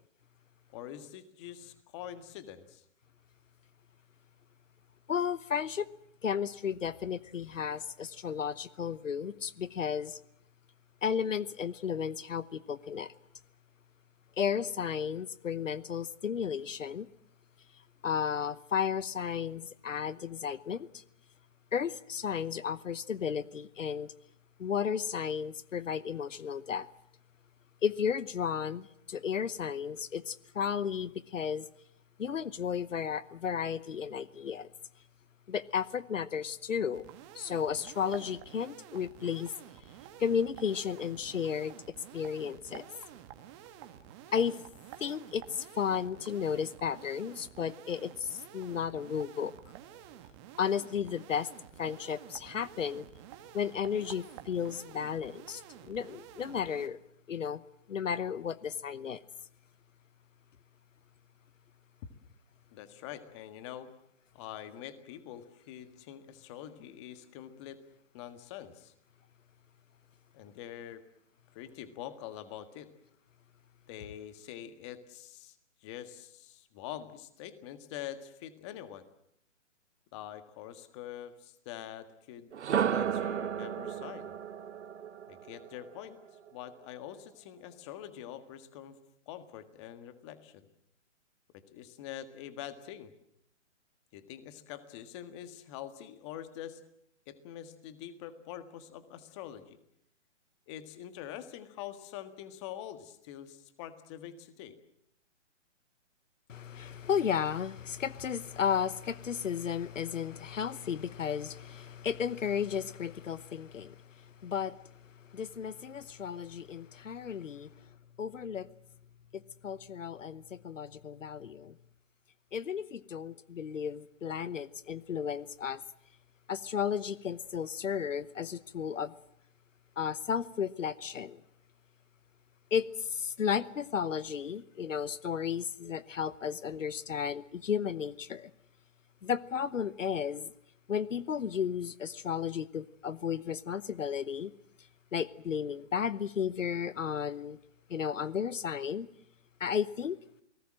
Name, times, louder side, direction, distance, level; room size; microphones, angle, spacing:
voice 1, 0.7-2.8 62.7-63.9 64.3-67.8 68.1-68.9 70.3-71.0 71.5-72.9 73.9-75.6 75.8-79.0 80.1-84.3 85.3-86.2 86.5-89.0 89.3-90.7 91.5-93.1 94.1-96.8 97.3-99.8 100.7-104.7, left 11 dB, 25° left, 1.7 m, -45 dB
voice 2, 5.1-5.9 6.2-10.2 11.0-13.1 14.4-17.1 18.0-21.0 21.7-24.1 24.6-26.9 27.8-31.7 32.2-34.7 35.5-37.0 37.3-39.5 40.2-41.7 42.1-42.8 44.3-44.6 45.0-49.5 50.6-51.5 51.8-53.1 53.5-57.0 57.3-57.6 57.9-59.2 106.5-114.8 115.3-117.7 118.2-118.7 119.3-121.7 122.5-125.8 126.5-129.1 130.0-131.4 132.7-138.5 139.2-140.5 140.9-144.5 145.1-147.6 147.9-149.1 149.6-150.2, left 7 dB, 80° left, 1.1 m, -33 dB
sound 1, 36.9-56.9, right 11 dB, 20° right, 1.7 m, -51 dB
sound 2, 82.5-86.5, right 8 dB, 65° right, 1.2 m, -33 dB
29.0 x 19.0 x 7.6 m
hypercardioid pair, 155°, 38 cm